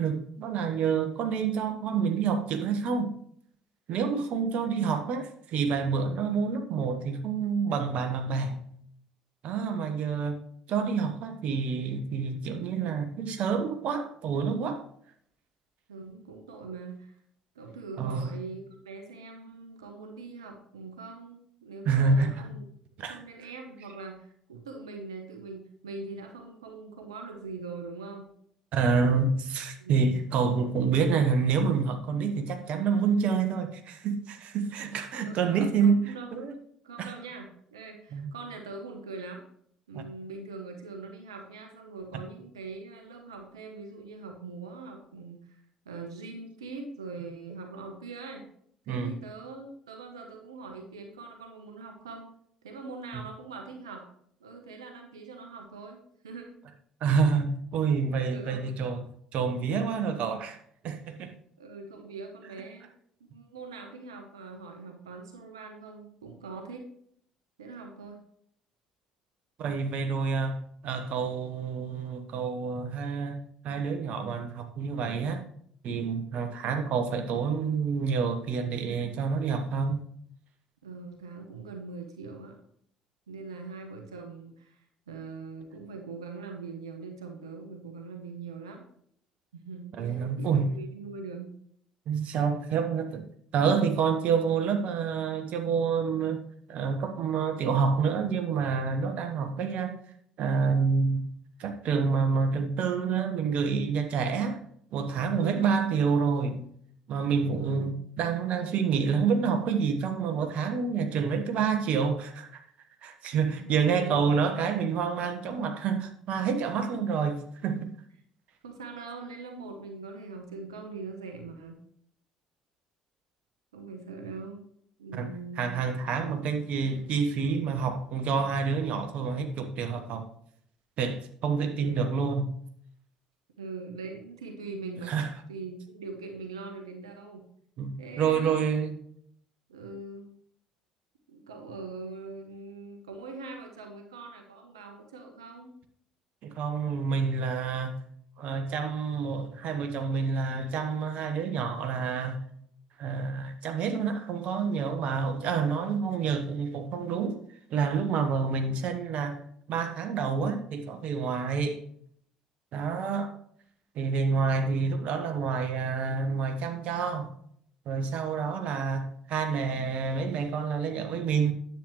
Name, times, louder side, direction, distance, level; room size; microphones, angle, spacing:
voice 1, 0.0-3.1 3.9-8.6 9.4-10.4 10.7-14.8 18.0-18.3 21.8-22.5 23.0-23.2 28.7-36.0 36.3-36.5 37.0-37.1 38.1-38.3 39.9-40.0 48.9-49.1 57.0-59.0 59.3-60.6 60.8-61.3 69.6-73.4 73.6-75.4 75.8-80.0 90.0-90.7 92.1-93.2 93.5-96.4 96.7-99.9 100.4-101.3 101.6-104.6 104.9-106.7 107.1-112.6 113.0-117.9 125.2-125.3 125.6-130.3 131.0-132.5 135.1-135.3 137.8-139.0 146.4-148.0 148.4-152.4 153.0-157.3 157.7-159.4 159.7-161.8 162.7-163.3 163.9-167.3 167.9-171.5, right 5 dB, 55° right, 1.2 m, -28 dB
voice 2, 15.9-17.2 17.5-22.7 23.1-28.3 29.8-30.2 35.2-35.8 36.0-36.3 36.8-39.4 39.9-48.5 48.9-52.3 52.6-54.0 54.4-56.0 56.2-56.5 58.1-58.7 61.6-62.9 63.2-66.8 67.6-68.2 80.8-82.6 83.3-88.8 89.5-91.5 105.4-106.0 107.4-107.9 113.4-114.3 117.7-117.8 118.6-121.8 123.7-124.6 125.0-125.8 131.7-132.1 133.6-135.1 135.5-137.5 138.0-138.6 139.7-140.3 141.3-145.7 164.3-164.9, right 4 dB, 85° right, 1.0 m, -42 dB
10.0 x 7.7 x 3.1 m
hypercardioid pair, 55°, 3 cm